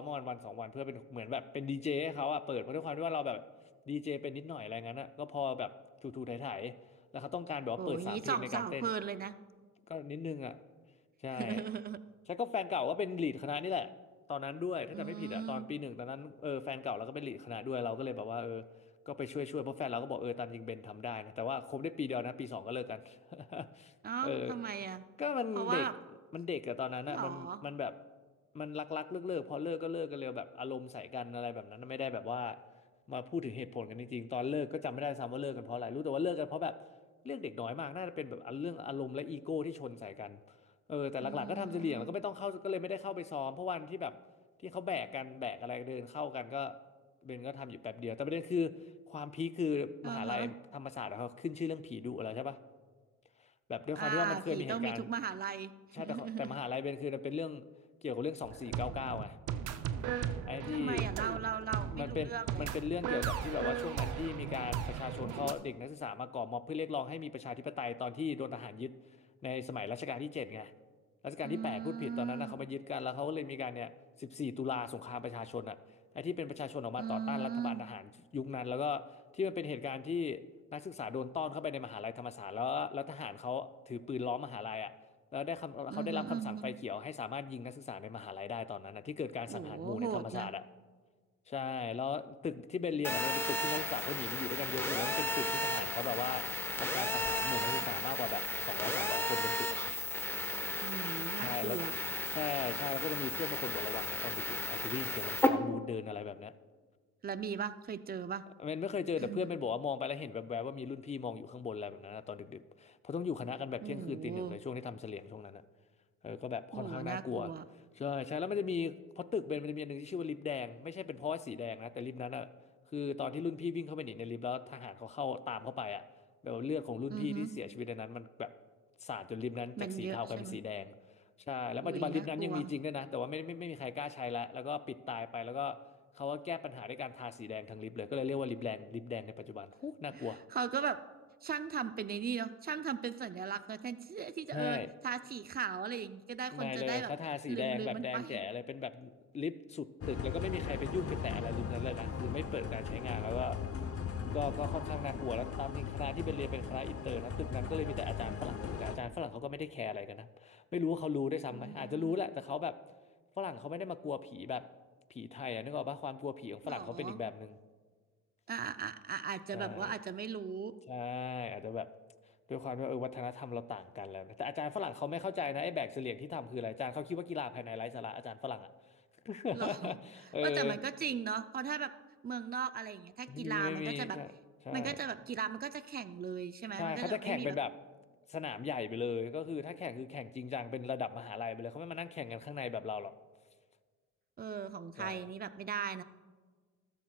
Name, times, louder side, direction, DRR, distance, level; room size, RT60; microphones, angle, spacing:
voice 1, 0.0-3.4 3.9-5.7 6.0-6.7 7.1-8.9 9.9-10.6 11.2-11.6 12.3-13.9 14.3-18.6 19.1-23.9 24.2-24.6 25.2-25.9 26.3-27.9 28.5-32.6 33.1-36.7 37.2-40.4 40.9-44.1 44.6-46.8 47.2-48.7 49.1-52.6 53.7-55.1 55.9-57.6 58.0-59.4 60.5-61.0 61.9-62.3 62.6-68.9 69.4-70.7 71.2-73.9 74.2-75.8 76.1-79.0 79.3-80.4 80.7-84.9 85.3-90.6 91.5-96.4 96.8-99.8 101.0-101.8 102.3-106.5 108.6-115.6 116.2-117.5 118.0-122.5 122.9-126.0 126.4-128.5 129.0-130.9 131.5-135.8 136.2-140.4 144.5-144.9 146.5-153.6 154.3-162.7 163.4-164.6 165.1-167.6 169.5-169.9 170.9-171.9 172.5-178.7 179.3-180.8 183.3-184.3 184.6-185.0 186.8-187.7 188.3-193.1 195.0-195.3, left 6 dB, 25° left, 13 dB, 0.5 m, -38 dB
voice 2, 7.8-9.3 11.3-12.0 14.9-15.7 24.0-25.0 25.6-25.9 27.1-27.6 41.2-42.1 50.0-50.5 54.0-56.6 60.7-62.8 71.4-72.6 77.0-77.9 85.9-86.7 89.5-90.5 100.8-102.0 107.2-108.4 109.2-109.5 113.8-114.6 116.7-117.6 127.1-127.5 129.8-130.6 131.8-132.7 140.1-141.0 141.4-147.1 147.5-148.4 161.5-162.2 166.6-167.2 168.5-170.7 179.5-180.0 180.4-181.9 182.2-184.2 184.7-187.5 194.4-196.0, right 7 dB, 30° right, 13 dB, 0.5 m, -38 dB
sound 1, 58.4-65.5, right 9 dB, 85° right, 0.7 m, -37 dB
Telephone, 93.0-105.5, left 2 dB, 10° left, 1.2 m, -34 dB
sound 2, 150.0-159.0, left 7 dB, 50° left, 0.9 m, -38 dB
13.5 x 13.0 x 2.4 m, 1.5 s
cardioid pair, 90°, 30 cm